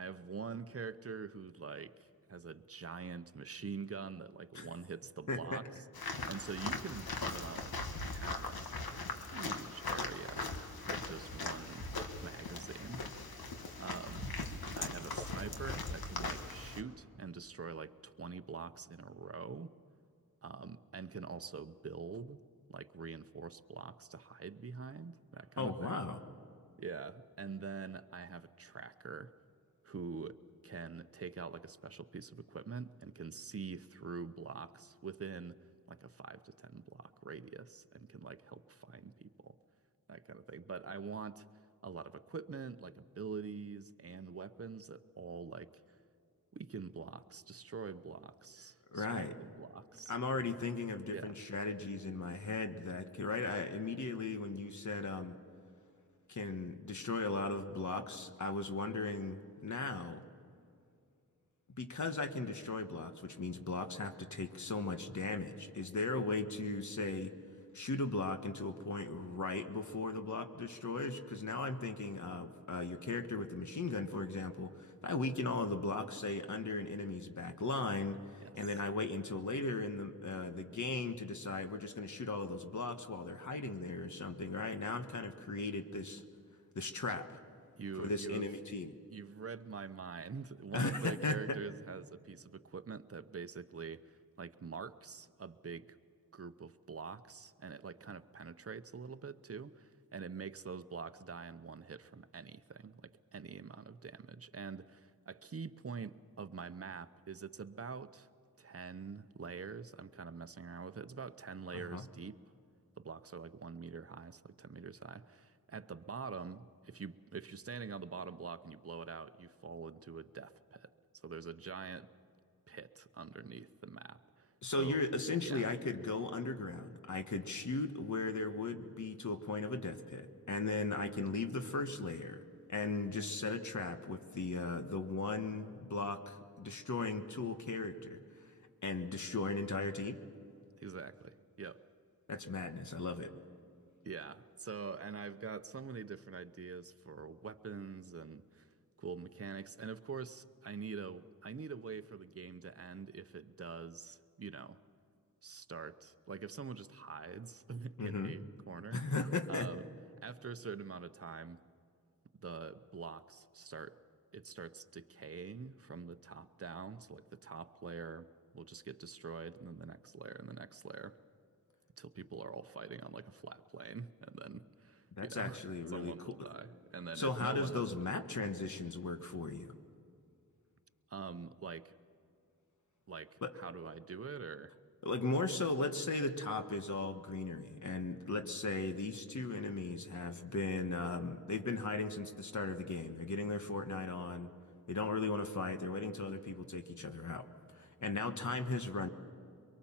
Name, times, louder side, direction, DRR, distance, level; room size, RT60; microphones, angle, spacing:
voice 1, 0.0-5.6 6.2-10.5 10.8-11.9 12.2-13.3 13.8-14.4 14.7-19.7 20.4-22.4 22.7-26.0 26.8-29.3 29.8-35.6 35.9-39.6 40.1-45.7 46.5-50.5 51.1-51.3 78.4-78.5 87.8-88.5 89.1-96.0 96.3-108.3 108.6-112.4 113.0-120.9 121.2-122.1 122.7-125.0 125.4-125.7 140.8-141.8 144.0-148.7 149.0-154.8 155.4-159.0 159.5-159.9 160.2-161.6 162.4-164.0 164.3-168.3 168.5-171.2 172.0-175.6 175.9-178.0 181.1-181.9 183.1-184.7, right 5 dB, 40° right, 12 dB, 0.8 m, -46 dB
voice 2, 5.3-5.6 25.6-26.2 48.9-49.3 50.1-55.4 56.3-60.2 61.8-67.3 67.7-86.2 86.7-87.4 88.0-88.9 90.7-91.4 111.7-112.1 124.6-132.4 132.7-138.5 138.8-140.2 142.3-143.3 158.0-158.3 158.9-159.7 175.2-176.1 177.1-179.7 183.4-183.5 185.0-194.5 194.9-197.5 197.7-199.1, left 3 dB, 55° left, 7 dB, 1.5 m, -37 dB
sound 1, 5.9-16.8, left 3 dB, 80° left, 1.9 m, -40 dB
24.0 x 23.0 x 7.3 m, 2.5 s
wide cardioid pair, 85°, 36 cm